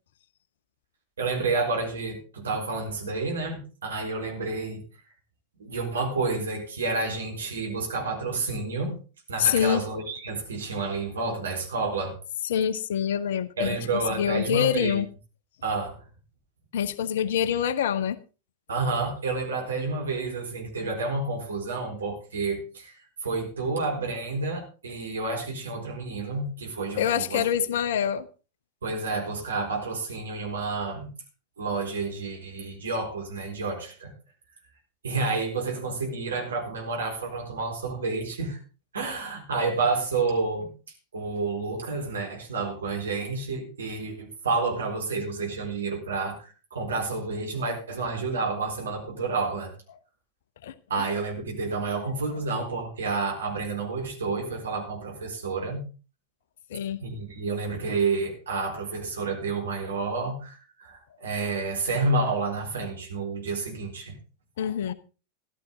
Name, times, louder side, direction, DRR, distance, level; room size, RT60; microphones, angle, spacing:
voice 1, 1.2-4.8 5.6-8.9 9.3-12.1 13.6-14.9 15.6-16.0 18.7-27.4 28.8-31.1 31.6-34.1 35.0-38.6 38.9-40.7 41.1-49.7 50.9-55.9 57.0-64.2, right 3 dB, 70° right, 1 dB, 3.9 m, -30 dB
voice 2, 9.4-9.8 12.4-15.1 16.7-18.2 26.9-28.3 50.6-51.0 56.7-57.0 64.6-64.9, left 9 dB, 60° left, 14 dB, 0.8 m, -26 dB
14.5 x 12.0 x 3.8 m, 0.34 s
figure-of-eight pair, 90°, 0 cm